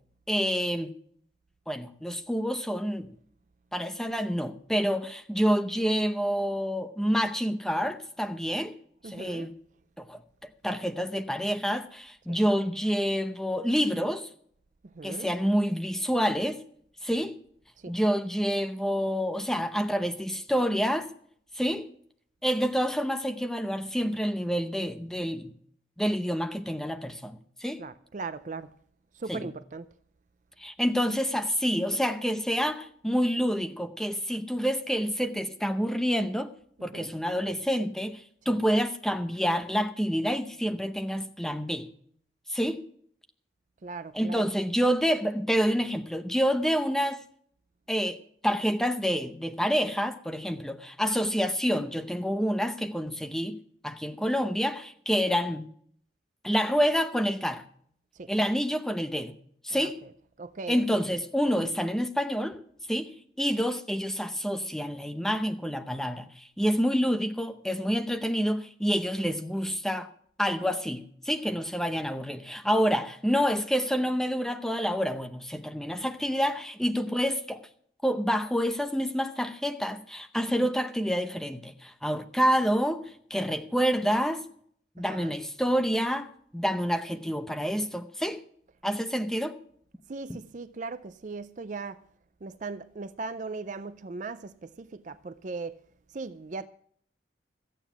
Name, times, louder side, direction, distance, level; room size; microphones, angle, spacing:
voice 1, 0.3-0.9 1.7-3.1 3.7-8.7 9.0-9.5 10.0-14.3 15.0-16.6 17.0-17.4 17.9-21.1 21.5-21.9 22.4-25.5 26.0-27.8 29.3-29.5 30.6-36.5 36.8-41.9 42.5-42.8 44.1-47.2 47.9-48.2 48.4-53.6 53.8-55.7 56.4-57.6 58.3-59.3 59.6-60.0 60.7-62.6 62.9-70.1 70.4-77.6 78.0-83.0 83.3-84.4 85.0-88.4 88.8-89.6, equal, ahead, 0.7 m, -28 dB
voice 2, 9.0-9.5 12.3-12.4 15.0-15.3 17.8-17.9 27.8-28.7 29.2-29.9 36.9-37.1 43.8-44.5 58.2-58.3 59.7-59.9 60.4-61.0 85.1-85.3 90.1-92.0 92.4-95.7 96.1-96.7, right 4 dB, 40° right, 0.4 m, -38 dB
13.5 x 9.2 x 5.8 m
head